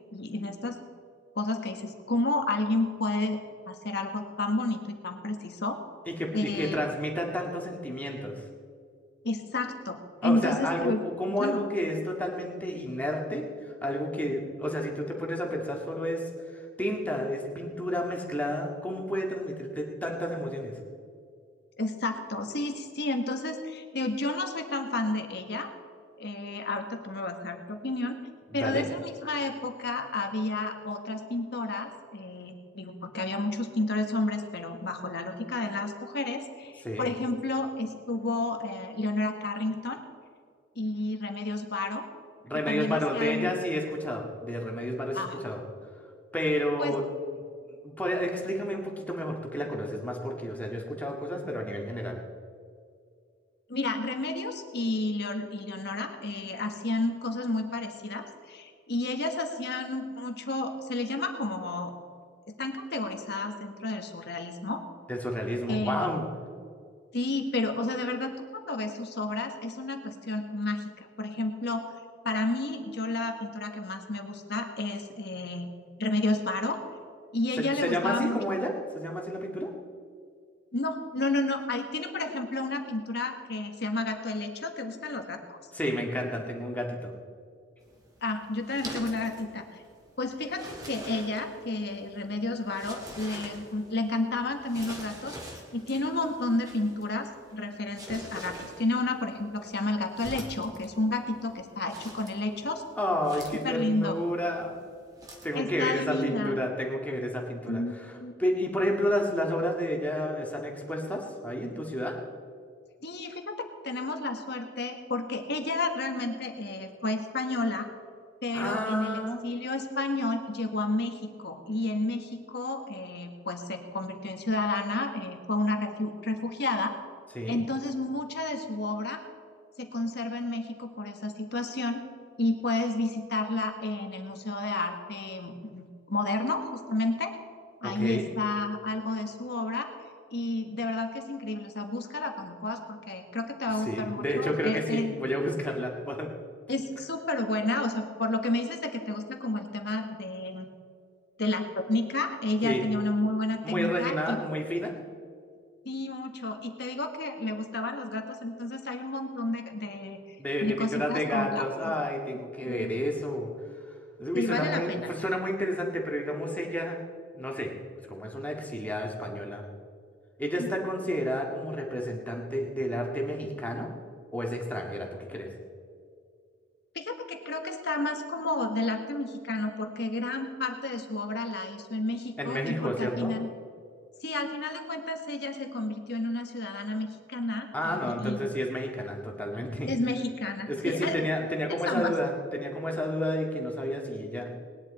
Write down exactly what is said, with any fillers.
Y en estas cosas que dices, ¿cómo alguien puede hacer algo tan bonito y tan preciso? Y que, y que Eh, transmita tantos sentimientos. exacto. O sea, Entonces, algo, pues o como claro, algo que es totalmente inerte, algo que, o sea, si tú te pones a pensar, solo es tinta, es pintura mezclada, ¿cómo puede transmitirte tantas emociones? exacto. Sí, sí, sí. Entonces, digo, yo no soy tan fan de ella. Eh, ahorita tú me vas a dar tu opinión, pero de esa Dale. misma época había otras pintoras, eh, digo, porque había muchos pintores hombres, pero bajo la lógica de las mujeres. Por Sí. ejemplo, estuvo eh, Leonora Carrington y Remedios Varo, que Remedios también Varo, de ella hacían, sí he escuchado, de Remedios Varo sí he ah, escuchado, pues pero pues, explícame un poquito mejor, tú que la conoces más porque, o sea, yo he escuchado cosas, pero a nivel general. mira, Remedios y, Leon- y Leonora eh, hacían cosas muy parecidas y ellas hacían mucho, se les llama como, están categorizadas dentro del surrealismo. Del surrealismo, eh, wow. Sí, pero, o sea, de verdad, tú cuando ves sus obras es una cuestión mágica. Por ejemplo, para mí, yo la pintora que más me gusta es eh, Remedios Varo, y a ¿Se, ella le se llama gustaba así como mucho. ella? ¿Se llama así la pintura? No, no, no, no. Ahí tiene, por ejemplo, una pintura que se llama Gato Helecho. ¿Te gustan los gatos? Sí, me encantan, tengo un gatito. Ah, yo también tengo una gatita. Pues fíjate que ella, que Remedios Varo, le, le encantaban también los gatos y tiene un montón de pinturas referentes a gatos. Tiene una, por ejemplo, que se llama El gato helecho, que es un gatito que está hecho con helechos. Ay, qué Súper lindo. ternura. Tengo que ver Está esa divina. pintura, tengo que ver esa pintura. Mm, Pe- Y por ejemplo, las, las obras de ella están expuestas ahí en tu ciudad. sí, fíjate que tenemos la suerte porque ella realmente eh, fue española, pero en el Ah, exilio español llegó a México y en México eh, pues se convirtió en ciudadana, eh, fue una refu- refugiada. sí. Entonces mucha de su obra se conserva en México por esa situación y puedes visitarla en el Museo de Arte mm, Moderno, justamente. Ok. Ahí está algo de su obra y de verdad que es increíble. O sea, búscala cuando puedas porque creo que te va a gustar Sí, de mucho. hecho creo que Eh, sí, eh, voy a buscarla. es súper buena, o sea, por lo que me dices de que te gusta como el tema de, de la técnica, ella tenía Sí, una muy buena muy técnica refinada, y muy fina. sí, mucho. Y te digo que le gustaban los gatos, entonces hay un montón de, de, De, de de pinturas cositas de con gatos. gatos. Ay, tengo que ver Sí, eso. Uy, sí, suena vale la muy, pena. pues, suena muy interesante, pero digamos ella, no sé, pues como es una exiliada española, ¿ella está considerada como representante del arte mexicano o es extranjera? ¿Tú qué crees? Fíjate que creo que está más como del arte mexicano, porque gran parte de su obra la hizo en En México y México, porque al ¿cierto? final, sí, al final de cuentas ella se convirtió en una ciudadana mexicana Ah, no, y, entonces sí es mexicana, totalmente. es mexicana. Es que Sí, sí, al- tenía, tenía como tienes esa ambas. duda, tenía como esa duda de que no sabía si ella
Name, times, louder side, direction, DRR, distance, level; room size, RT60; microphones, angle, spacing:
voice 1, 0.1-0.8 1.3-3.4 3.7-5.8 6.3-6.8 9.2-11.7 21.8-25.7 26.2-28.2 28.5-40.0 40.7-42.0 42.7-43.5 45.1-45.4 46.8-46.9 53.7-61.9 62.6-64.8 65.7-66.1 67.1-71.8 72.2-75.7 76.0-76.8 77.3-78.4 80.7-85.6 88.2-89.6 90.2-102.8 103.6-104.2 105.5-106.6 107.7-108.3 113.0-117.9 118.4-126.9 127.5-129.2 129.8-132.0 132.4-137.3 137.8-139.9 140.3-145.2 146.7-150.7 151.4-154.4 155.8-160.2 160.6-161.9 162.7-162.9 164.3-165.1 170.6-170.7 176.9-183.5 184.2-188.5 189.9-191.2 191.8-192.1, left 2 dB, 60° left, 5 dB, 1.5 m, -31 dB
voice 2, 6.1-8.4 10.2-16.3 16.8-20.8 28.5-28.9 36.8-37.1 42.4-45.6 46.3-47.0 47.8-52.2 65.1-66.2 77.6-79.7 85.7-87.1 103.0-104.8 105.4-112.2 118.5-119.4 127.3-127.6 137.8-138.3 143.8-146.3 152.6-152.8 153.6-154.9 160.4-163.5 164.2-167.0 167.3-167.7 168.1-169.6 170.4-173.9 174.3-175.5 182.4-183.3 187.7-189.9 190.7-194.5, equal, 10° left, 0 dB, 1.9 m, -31 dB
Leather Jacket Wooshes, 87.8-105.6, right 1 dB, 20° right, 2.2 m, -46 dB
20.0 x 11.0 x 4.3 m, 2.2 s
head